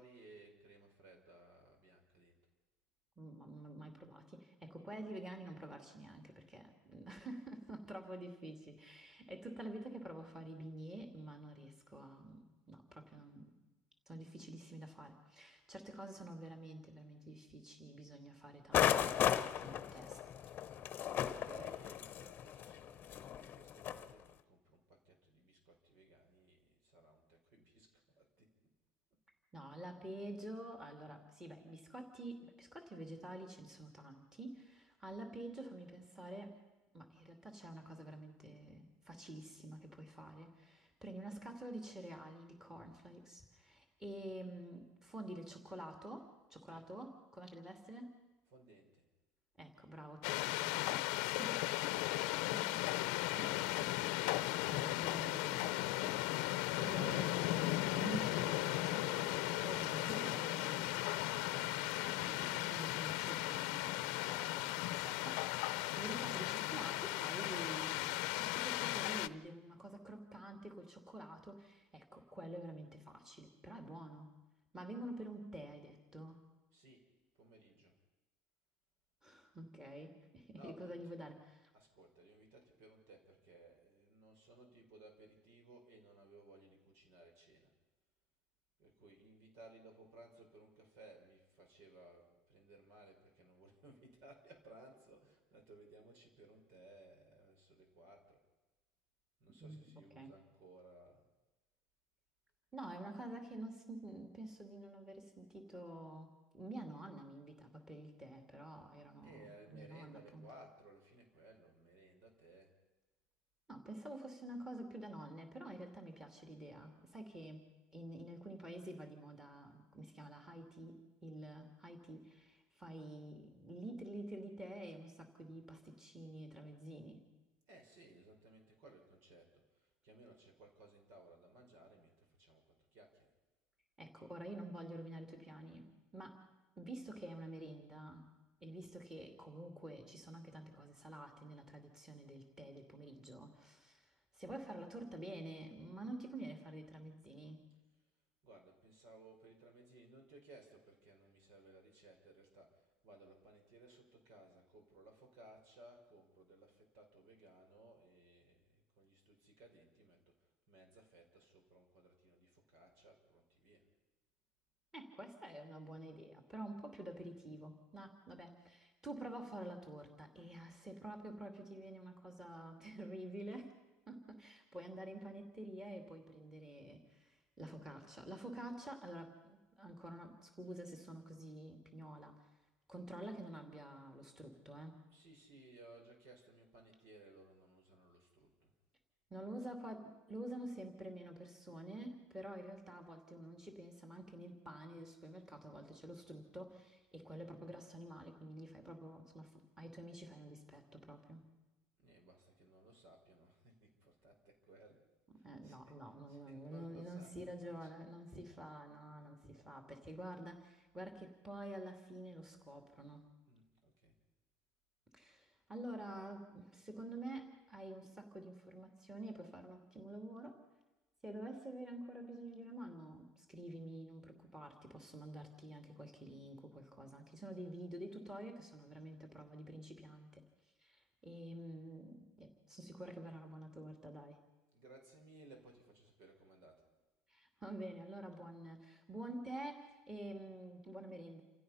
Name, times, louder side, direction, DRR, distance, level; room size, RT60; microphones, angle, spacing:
voice 1, 0.0-2.4 21.3-27.9 28.2-28.5 46.5-46.8 48.5-49.0 51.3-52.7 76.7-77.1 77.4-77.9 80.5-81.4 81.7-87.7 88.8-98.4 99.4-101.3 109.2-112.7 127.7-133.3 148.4-160.3 160.7-163.8 185.1-188.7 202.0-205.0 205.4-206.0 206.3-207.9 208.4-208.6 209.1-210.2 213.5-214.1 234.7-236.8, right 2 dB, 70° right, 4 dB, 5.2 m, -61 dB
voice 2, 3.2-12.4 12.7-13.5 14.1-20.2 29.5-36.5 36.9-48.1 49.6-52.0 52.3-52.9 53.2-74.3 74.7-76.4 79.2-81.7 99.6-99.8 100.2-100.3 102.7-110.5 113.7-127.2 134.0-135.9 136.1-136.4 136.8-138.3 138.6-147.7 164.9-173.7 174.1-182.3 182.9-185.0 189.3-201.4 205.4-213.2 215.1-220.5 221.2-230.4 230.8-234.4 237.3-241.4, right 1 dB, 10° right, 3 dB, 2.6 m, -49 dB
sound 1, 18.7-24.0, left 10 dB, 40° left, 0.9 m, -35 dB
sound 2, 50.2-69.3, left 18 dB, 90° left, 0.6 m, -36 dB
29.0 x 16.0 x 5.7 m, 1.1 s
cardioid pair, 130°, 5 cm